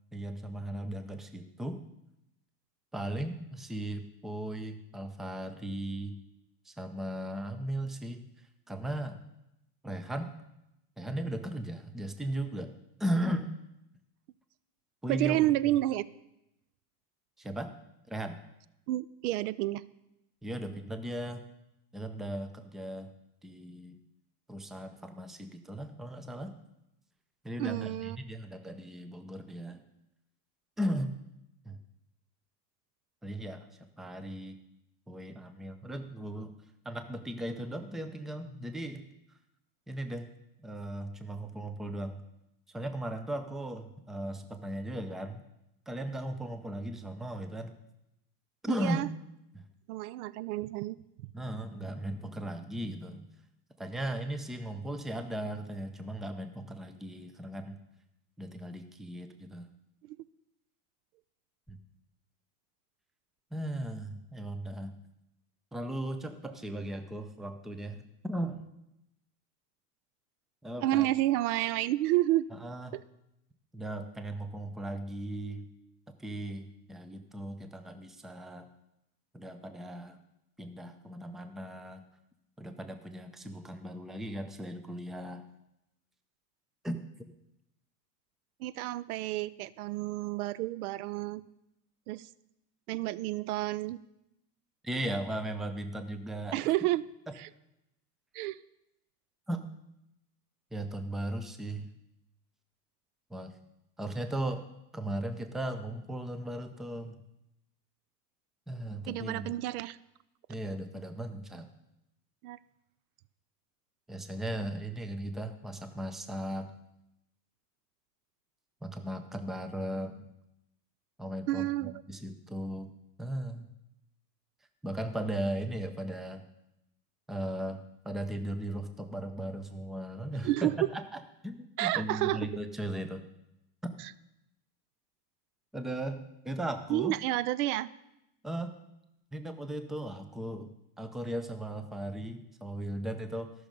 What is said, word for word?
Ian sama Hana udah ke situ, paling si Puy, Alfari, sama Amil sih. Karena Rehan, Rehan dia udah kerja, Justin juga. Berarti Rehan udah pindah ya? Siapa? Rehan? Iya udah pindah. Iya udah pindah dia. Dia kan udah kerja di perusahaan farmasi gitu lah kalau nggak salah. Jadi udah nggak hmm. ini dia udah nggak di Bogor dia. Jadi ya Syafari, Puy, Amil, udah anak bertiga itu dong tuh yang tinggal. Jadi ini deh uh, cuma ngumpul-ngumpul doang. Soalnya kemarin tuh aku uh, sempat nanya juga kan, kalian nggak ngumpul-ngumpul lagi di sono gitu kan? Iya, lumayan makan yang di sana. Nah, nggak main poker lagi gitu. Katanya ini sih ngumpul sih ada katanya, cuma nggak main poker lagi karena kan udah tinggal dikit gitu. Nah, emang udah terlalu cepet sih bagi aku waktunya. Kangen nggak sih sama yang lain? uh, udah pengen ngumpul-ngumpul lagi, tapi ya gitu kita nggak bisa. Udah pada pindah kemana-mana, udah pada punya kesibukan baru lagi kan selain kuliah. Kita sampai kayak tahun baru bareng, terus main badminton. Iya, Pak, main badminton juga. Ya tahun baru sih. Wah, harusnya tuh kemarin kita ngumpul tahun baru tuh. Nah, tidak pada pencar ya? Iya, udah pada mencar. Benar. Biasanya ini kan kita masak-masak, makan-makan bareng, main poker hmm. di situ. Nah, bahkan pada ini ya pada uh, pada tidur di rooftop bareng-bareng semua. Paling lucu itu. Ada itu aku. Nina ya waktu itu ya? Uh, Nina waktu itu aku aku Rian sama Alfari sama Wildan itu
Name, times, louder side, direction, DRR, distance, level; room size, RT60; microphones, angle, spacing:
voice 1, 0.1-1.8 2.9-6.1 6.7-8.2 8.7-9.2 9.8-10.3 11.0-12.7 13.0-13.5 15.0-15.5 17.4-17.7 18.1-18.4 20.4-21.4 21.9-23.1 23.4-24.0 24.5-26.6 27.4-29.8 30.8-31.1 31.6-31.8 33.2-33.7 34.0-34.6 35.1-36.5 36.8-39.0 39.9-40.3 40.6-42.2 42.7-45.4 45.9-47.8 48.6-49.1 49.5-49.6 51.3-53.3 53.8-57.8 58.4-59.7 61.7-61.8 63.5-65.0 65.7-68.6 70.6-71.1 72.5-73.0 73.7-75.6 76.1-78.7 79.3-80.2 80.6-82.0 82.6-85.4 86.8-87.0 94.8-96.6 99.5-99.7 100.7-101.9 103.3-103.6 104.0-104.6 104.9-107.2 108.7-109.5 110.5-111.7 114.1-116.7 118.8-120.3 121.2-122.9 123.2-123.7 124.8-126.5 127.3-131.0 131.4-133.2 135.7-137.1 138.4-138.7 139.3-140.7 141.0-143.5, right 1 dB, ahead, 8 dB, 0.5 m, -37 dB
voice 2, 15.1-16.0 18.9-19.8 27.6-28.2 48.7-49.1 49.9-51.0 60.1-60.2 70.8-72.5 72.9-73.0 88.6-91.4 92.1-92.3 92.9-94.0 96.5-97.0 97.4-97.5 98.3-98.6 109.1-110.0 112.4-112.6 121.5-122.0 130.4-130.9 131.8-132.4 134.0-134.1 136.9-137.9, right 16 dB, 65° right, 19 dB, 0.5 m, -30 dB
13.5 x 6.3 x 5.2 m, 0.86 s
supercardioid pair, 120°, 48 cm